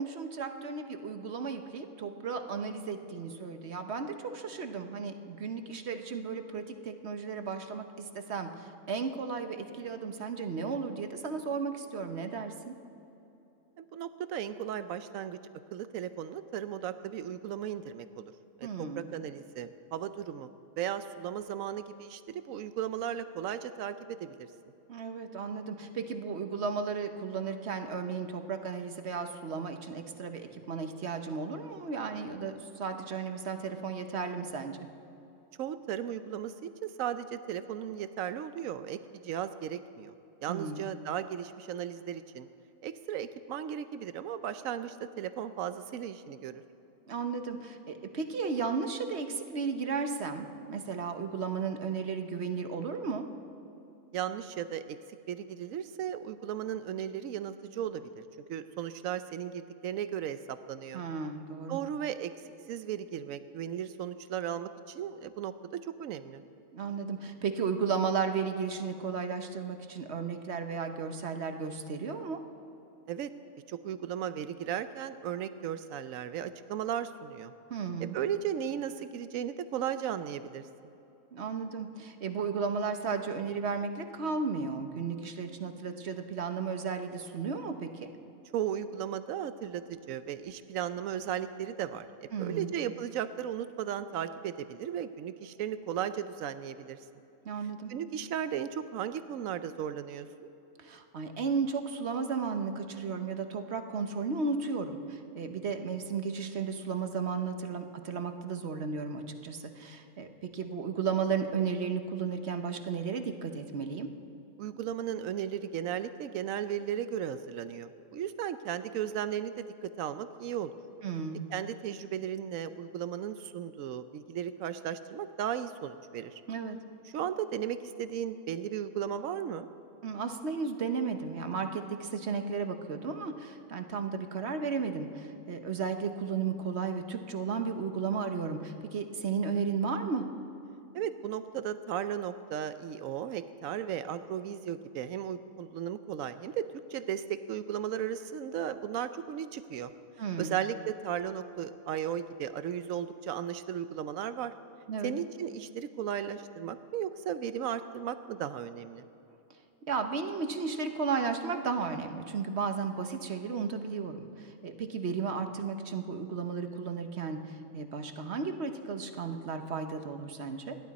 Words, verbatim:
Komşum traktörüne bir uygulama yükleyip toprağı analiz ettiğini söyledi. Ya ben de çok şaşırdım. Hani günlük işler için böyle pratik teknolojilere başlamak istesem en kolay ve etkili adım sence ne olur diye de sana sormak istiyorum. Ne dersin? E, Bu noktada en kolay başlangıç akıllı telefonuna tarım odaklı bir uygulama indirmek olur. E, toprak Hmm, analizi, hava durumu veya sulama zamanı gibi işleri bu uygulamalarla kolayca takip edebilirsin. evet anladım. Peki bu uygulamaları kullanırken örneğin toprak analizi veya sulama için ekstra bir ekipmana ihtiyacım olur mu? Yani ya da sadece hani mesela telefon yeterli mi sence? Çoğu tarım uygulaması için sadece telefonun yeterli oluyor. Ek bir cihaz gerekmiyor. Yalnızca Hmm. daha gelişmiş analizler için ekstra ekipman gerekebilir ama başlangıçta telefon fazlasıyla işini görür. Anladım. E, peki ya yanlış ya da eksik veri girersem, mesela uygulamanın önerileri güvenilir olur mu? Yanlış ya da eksik veri girilirse uygulamanın önerileri yanıltıcı olabilir. Çünkü sonuçlar senin girdiklerine göre hesaplanıyor. Ha, doğru. Doğru ve eksiksiz veri girmek, güvenilir sonuçlar almak için e, bu noktada çok önemli. Anladım. Peki uygulamalar veri girişini kolaylaştırmak için örnekler veya görseller gösteriyor mu? Evet, birçok uygulama veri girerken örnek görseller ve açıklamalar sunuyor. E Hımm, böylece neyi nasıl gireceğini de kolayca anlayabilirsin. anladım. E, bu uygulamalar sadece öneri vermekle kalmıyor. Günlük işler için hatırlatıcı ya da planlama özelliği de sunuyor mu peki? Çoğu uygulamada hatırlatıcı ve iş planlama özellikleri de var. E böylece Hımm, yapılacakları unutmadan takip edebilir ve günlük işlerini kolayca düzenleyebilirsin. Günlük anladım. işlerde en çok hangi konularda zorlanıyorsun? Ay, en çok sulama zamanını kaçırıyorum ya da toprak kontrolünü unutuyorum. Eee, bir de mevsim geçişlerinde sulama zamanını hatırlam hatırlamakta da zorlanıyorum açıkçası. Eee, peki bu uygulamaların önerilerini kullanırken başka nelere dikkat etmeliyim? Uygulamanın önerileri genellikle genel verilere göre hazırlanıyor. Bu yüzden kendi gözlemlerini de dikkate almak iyi olur. E Hımm. kendi tecrübelerinle uygulamanın sunduğu bilgileri karşılaştırmak daha iyi sonuç verir. Evet. Şu anda denemek istediğin belli bir uygulama var mı? Hımm, aslında henüz denemedim. Ya, marketteki seçeneklere bakıyordum ama yani tam da bir karar veremedim. Eee, özellikle kullanımı kolay ve Türkçe olan bir uygulama arıyorum. Peki senin önerin var mı? Evet, bu noktada tarla nokta io, Hektar ve Agrovizyo gibi hem uy- kullanımı kolay hem de Türkçe destekli uygulamalar arasında bunlar çok öne çıkıyor. Hımm. Özellikle tarla nokta io gibi arayüzü oldukça anlaşılır uygulamalar var. Senin Evet. için işleri kolaylaştırmak mı yoksa verimi arttırmak mı daha önemli? Ya, benim için işleri kolaylaştırmak daha önemli. Çünkü bazen basit şeyleri unutabiliyorum. Eee, peki verimi arttırmak için bu uygulamaları kullanırken, eee, başka hangi pratik alışkanlıklar faydalı olur sence?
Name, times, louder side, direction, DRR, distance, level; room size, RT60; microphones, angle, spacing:
voice 1, 0.0-12.7 18.6-19.1 24.9-34.8 40.5-40.9 47.1-53.2 60.9-61.8 66.7-72.4 77.7-78.1 81.3-88.1 92.3-92.7 97.4-97.9 100.8-114.1 121.0-121.5 126.5-126.8 130.0-140.2 150.2-150.6 154.9-155.1 159.9-170.7, right 5 dB, 55° right, 7 dB, 1.2 m, -34 dB
voice 2, 13.8-15.4 15.7-18.3 18.6-24.5 35.6-40.1 40.4-42.5 42.8-46.6 54.1-55.0 55.3-58.2 58.5-61.0 61.7-62.3 62.7-66.4 73.1-73.3 73.7-77.5 78.0-80.7 88.5-97.0 97.9-100.5 114.6-120.7 121.5-126.4 127.0-129.7 140.9-149.9 150.4-154.5 155.0-159.0, right 9 dB, 85° right, 11 dB, 1.0 m, -36 dB
29.0 x 12.0 x 4.2 m, 2.9 s
omnidirectional pair, 1.4 m